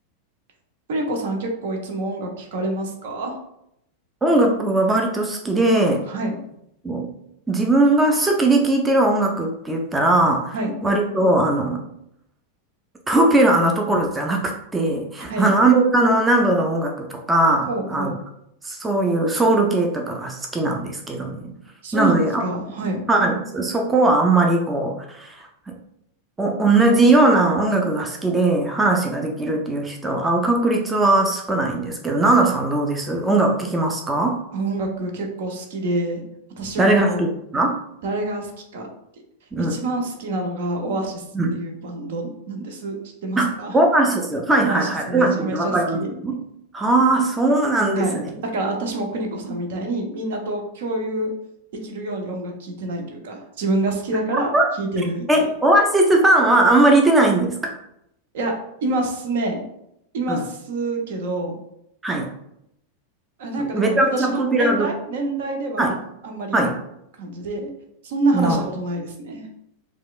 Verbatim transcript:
邦子さん結構いつも音楽聴かれますか？音楽は割と好きで、はい。もう自分が好きで聴いてる音楽って言ったら、はい。割とあの、ポピュラーなところじゃなくて、はい。あの、アメリカの南部の音楽とか、あの、ほうほう。そういうソウル系とかが好きなんですけどね。そうなので、あ、なんですか。はい。はい、そこはあんまりこう、お、同じような音楽が好きで話ができるっていう人、会う確率は少ないんですけど、ナナさんどうです？音楽聴きますか？音楽結構好きで、私は誰が好きでもうすか？誰が好きかって、一うん。番好きなのがオアシスってうん。いうバンドなんです。知ってますあ、か？オアシス。はいオアシはいはい。オアシススめちゃめちゃわかりますよ好き。ね。はあ、そうなんではい。すね。だから私も邦子さんみたいにみんなと共有できるように音楽聴いてないというか、自分が好きだから聴いてるっていう。え、オアシスファンはあんまりいてないんですか？いや、いますね。いまうん。すけど、はい。あ、なんかでもめちゃめちゃ私のポピュラーど、年代年代でははい。あんまりなはい。感じで、そんな話はなことないですね。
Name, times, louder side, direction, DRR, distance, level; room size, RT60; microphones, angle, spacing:
voice 1, 0.9-3.3 6.1-6.4 10.5-10.7 15.3-15.5 17.7-18.2 21.8-23.0 34.5-36.2 36.6-37.2 38.0-38.9 39.6-41.2 41.5-43.8 44.5-46.2 47.9-51.3 51.8-55.3 58.3-59.6 60.1-61.6 63.4-66.7 67.2-67.7 68.0-69.5, right 2 dB, 55° right, 3 dB, 0.6 m, -27 dB
voice 2, 4.2-6.0 6.8-7.1 7.5-10.5 10.8-11.8 13.1-18.2 18.6-21.5 21.9-22.4 23.1-25.7 26.4-34.4 36.8-37.8 39.5-39.8 41.3-41.6 43.4-46.4 46.7-48.3 54.5-54.7 55.3-57.7 60.3-60.4 62.0-62.3 63.6-64.9 65.8-66.0 66.5-66.8 68.3-68.6, right 2 dB, 10° right, 2 dB, 0.4 m, -19 dB
4.4 x 2.2 x 2.4 m, 0.78 s
figure-of-eight pair, 90°, 0 cm